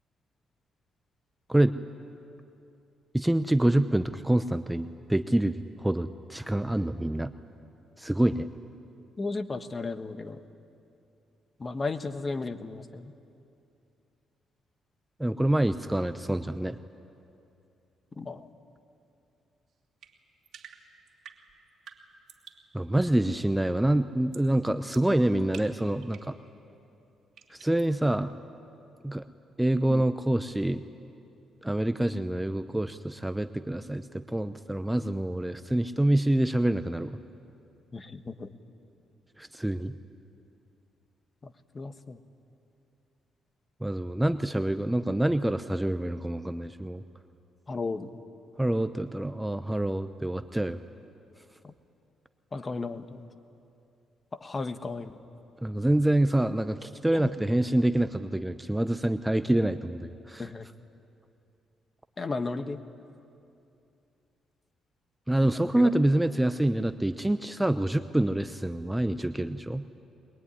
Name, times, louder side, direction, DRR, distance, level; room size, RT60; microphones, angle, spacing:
voice 1, 3.1-7.3 8.0-8.5 15.2-16.8 22.7-26.4 27.5-28.3 29.0-29.2 29.6-30.8 31.6-37.2 39.4-39.9 43.8-47.0 48.6-50.8 55.6-60.5 65.3-69.8, right 1 dB, 10° right, 11 dB, 0.7 m, -26 dB
voice 2, 9.2-10.4 11.6-13.1 18.2-18.5 29.9-30.0 37.9-38.5 41.4-42.2 47.7-48.1 51.6-51.7 52.5-53.2 54.4-55.1 57.1-57.4 60.4-60.7 62.2-62.8 65.5-65.9, left 3 dB, 30° left, 10 dB, 1.3 m, -34 dB
sound 1, 20.0-22.7 24.3-24.5 24.9-26.4 27.4-27.9, right 8 dB, 65° right, 2.8 m, -50 dB
22.5 x 22.5 x 9.8 m, 2.7 s
cardioid pair, 90°, 0 cm